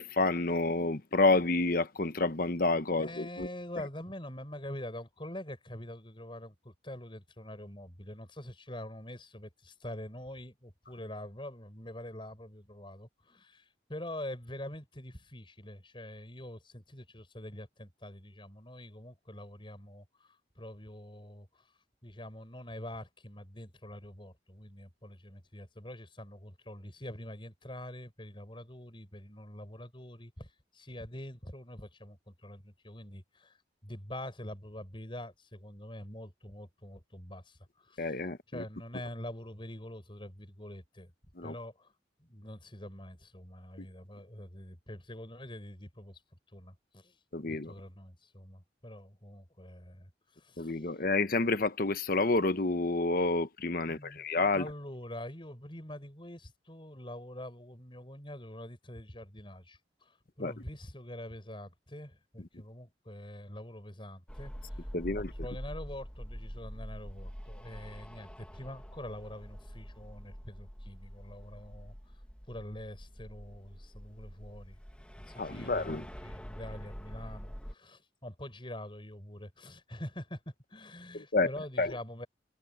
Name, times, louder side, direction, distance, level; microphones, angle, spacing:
voice 1, 0.0-3.5 38.0-38.6 41.4-41.5 43.8-43.9 47.3-47.7 50.6-54.6 60.4-60.5 64.9-65.3 75.4-76.0 81.1-81.5 81.8-81.9, left 3 dB, 50° left, 1.0 m, -29 dB
voice 2, 3.0-21.7 22.0-38.1 38.5-41.1 41.4-41.9 42.2-46.2 46.5-47.2 47.4-51.0 53.9-54.3 54.5-64.9 65.1-71.9 72.4-74.8 75.2-82.3, left 1 dB, 30° left, 6.5 m, -45 dB
sound 1, 64.3-77.7, equal, 5° left, 1.8 m, -45 dB
head